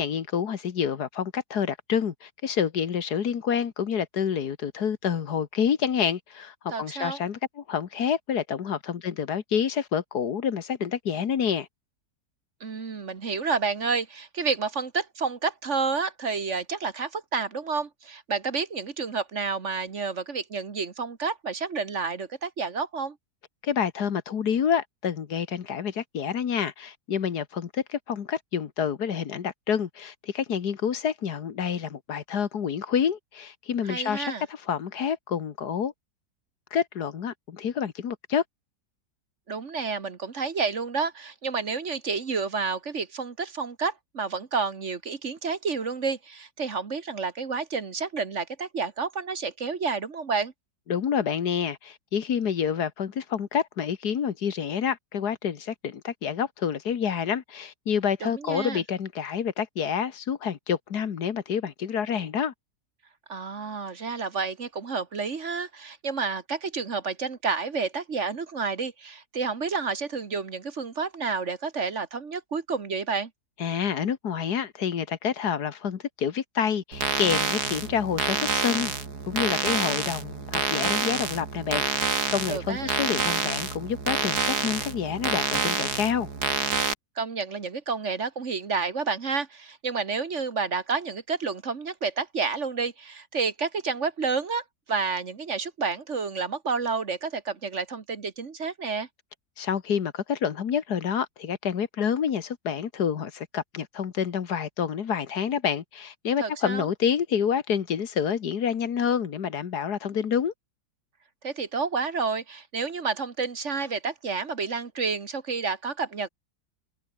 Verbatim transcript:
Nhà nghiên cứu họ sẽ dựa vào phong cách thơ đặc trưng, cái sự kiện lịch sử liên quan cũng như là tư liệu từ thư từ hồi ký chẳng hạn. Họ Thật còn so sao? sánh với các tác phẩm khác với lại tổng hợp thông tin từ báo chí, sách vở cũ để mà xác định tác giả nữa nè. Ừm, mình hiểu rồi bạn ơi. Cái việc mà phân tích phong cách thơ á, thì, à, chắc là khá phức tạp, đúng không? Bạn có biết những cái trường hợp nào mà nhờ vào cái việc nhận diện phong cách và xác định lại được cái tác giả gốc không? Cái bài thơ mà Thu Điếu á, từng gây tranh cãi về tác giả đó nha. Nhưng mà nhờ phân tích các phong cách dùng từ với lại hình ảnh đặc trưng thì các nhà nghiên cứu xác nhận đây là một bài thơ của Nguyễn Khuyến. Khi mà mình Hay so sánh ha. các tác phẩm khác cùng cổ kết luận á, cũng thiếu cái bằng chứng vật chất. Đúng nè, mình cũng thấy vậy luôn đó. Nhưng mà nếu như chỉ dựa vào cái việc phân tích phong cách mà vẫn còn nhiều cái ý kiến trái chiều luôn đi, thì không biết rằng là cái quá trình xác định lại cái tác giả gốc á, nó sẽ kéo dài, đúng không bạn? Đúng rồi bạn nè, chỉ khi mà dựa vào phân tích phong cách mà ý kiến còn chia rẽ đó, cái quá trình xác định tác giả gốc thường là kéo dài lắm. Nhiều bài thơ Đúng cổ đã bị nha. tranh cãi về tác giả suốt hàng chục năm nếu mà thiếu bằng chứng rõ ràng đó. À, ra là vậy, nghe cũng hợp lý ha. Nhưng mà các cái trường hợp mà tranh cãi về tác giả ở nước ngoài đi, thì không biết là họ sẽ thường dùng những cái phương pháp nào để có thể là thống nhất cuối cùng vậy bạn? À, ở nước ngoài á thì người ta kết hợp là phân tích chữ viết tay kèm với kiểm tra hồ sơ xuất thân cũng như là cái hội đồng học giả đánh giá độc lập nè bạn. Công nghệ Được phân á. tích số liệu văn bản cũng giúp quá trình xác minh tác giả nó đạt độ tin cậy cao. Công nhận là những cái công nghệ đó cũng hiện đại quá bạn ha. Nhưng mà nếu như mà đã có những cái kết luận thống nhất về tác giả luôn đi, thì các cái trang web lớn á và những cái nhà xuất bản thường là mất bao lâu để có thể cập nhật lại thông tin cho chính xác nè? Sau khi mà có kết luận thống nhất rồi đó thì các trang web lớn với nhà xuất bản thường họ sẽ cập nhật thông tin trong vài tuần đến vài tháng đó bạn. Nếu mà Thật tác phẩm sao? nổi tiếng thì cái quá trình chỉnh sửa diễn ra nhanh hơn để mà đảm bảo là thông tin đúng. Thế thì tốt quá rồi. Nếu như mà thông tin sai về tác giả mà bị lan truyền sau khi đã có cập nhật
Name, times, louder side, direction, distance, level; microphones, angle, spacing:
voice 1, 0.0-11.7 23.6-35.9 36.7-38.4 50.9-62.5 73.6-78.9 79.3-86.3 99.6-110.5, left 7 dB, 70° left, 1.9 m, -28 dB
voice 2, 6.7-7.2 12.6-23.2 33.8-34.5 39.5-50.5 58.2-58.8 63.3-73.3 82.5-82.9 87.2-99.1 106.4-106.9 111.4-116.3, right 5 dB, 45° right, 1.7 m, -30 dB
sound 1, 76.9-86.9, right 5 dB, 70° right, 3.2 m, -28 dB
omnidirectional pair, 1.8 m